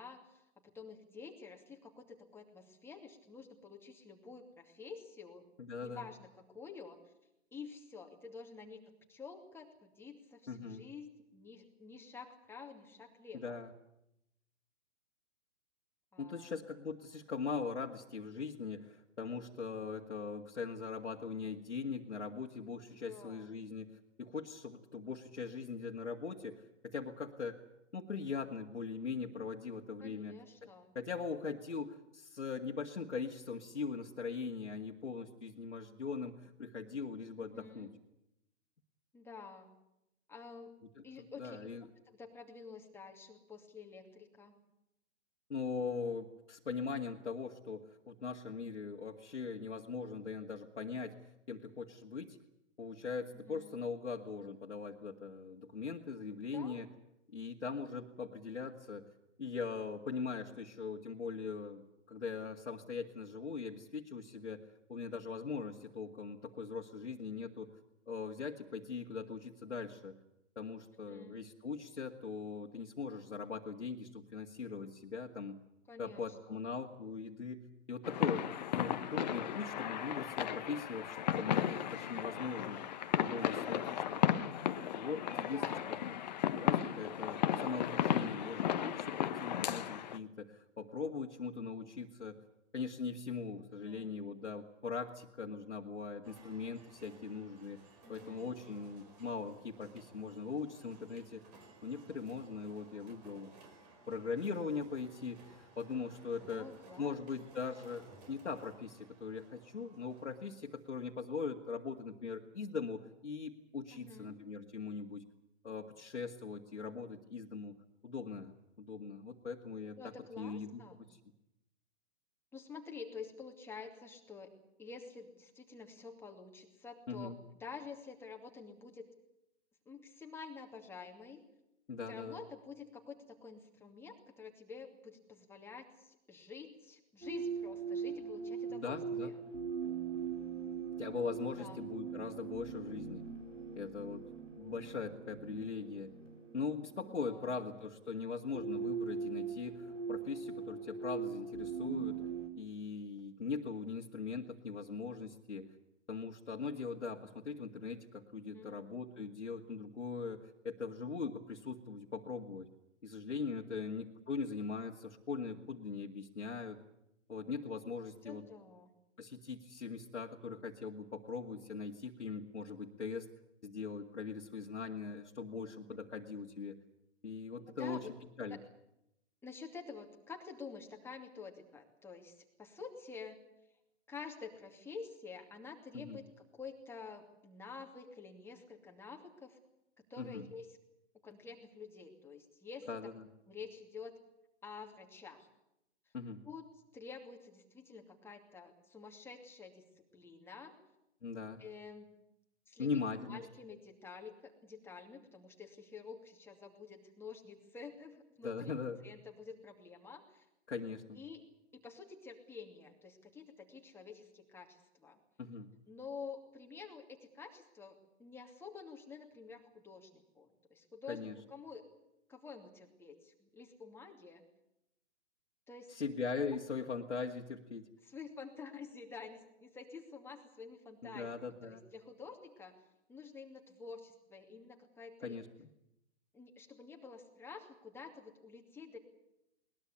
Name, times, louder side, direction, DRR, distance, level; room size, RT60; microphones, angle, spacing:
voice 1, 0.0-5.5 5.8-7.0 7.5-8.8 9.1-13.6 16.1-16.5 22.9-23.5 30.0-30.9 37.4-37.9 39.1-39.7 40.3-40.7 41.0-44.5 53.3-53.8 56.5-56.8 71.1-71.4 75.9-76.6 85.2-86.0 93.8-94.2 98.0-98.6 106.5-107.2 113.9-114.4 120.0-121.0 122.5-124.5 124.8-127.3 127.6-129.1 129.9-131.4 132.1-139.4 141.6-141.8 147.0-147.6 158.3-158.8 163.6-164.0 168.2-168.9 175.8-176.0 177.7-178.1 178.5-178.6 179.4-183.4 184.1-186.3 186.5-189.6 190.1-190.7 191.2-193.1 193.5-194.2 194.6-195.5 196.4-199.8 200.1-200.8 201.6-202.1 202.7-203.0 203.3-208.7 209.0-210.5 211.1-211.5 211.7-215.2 215.9-221.8 222.3-224.4 225.7-225.9 228.0-235.4 236.3-239.0, left 5 dB, 5° left, 2 dB, 2.6 m, -50 dB
voice 2, 5.6-6.0 10.5-10.8 13.3-13.7 16.2-23.9 24.2-27.6 27.9-30.3 31.0-37.9 41.2-41.8 45.5-51.1 51.5-52.4 52.8-56.9 57.3-59.0 59.4-67.7 68.1-70.1 70.6-75.6 76.0-77.6 77.9-78.5 78.7-82.8 83.2-84.4 84.9-85.6 85.9-86.0 86.6-92.4 92.7-97.8 98.1-101.4 101.8-103.5 104.1-106.7 107.0-115.2 115.6-117.7 118.0-120.8 127.1-127.4 131.9-132.4 138.7-139.3 141.0-143.2 143.7-144.3 144.6-146.1 146.5-152.2 152.5-155.7 156.1-162.7 163.0-166.8 167.3-168.4 169.2-173.3 173.6-176.8 177.2-178.1 178.4-178.6 185.9-186.2 190.2-190.5 192.9-193.3 196.1-196.4 201.2-201.6 202.8-203.4 208.4-209.0 210.7-211.2 215.4-215.7 221.1-221.3 225.9-227.8 231.0-231.8 235.2-235.5, left 5 dB, 70° left, -2 dB, 2.1 m, -41 dB
sound 1, 78.0-90.2, left 10 dB, 35° left, 0.9 m, -35 dB
sound 2, 96.2-111.1, right 3 dB, 35° right, 4.6 m, -60 dB
sound 3, 137.2-152.5, right 6 dB, 85° right, 4.9 m, -41 dB
21.5 x 20.5 x 8.3 m, 0.83 s
figure-of-eight pair, 125°, 36 cm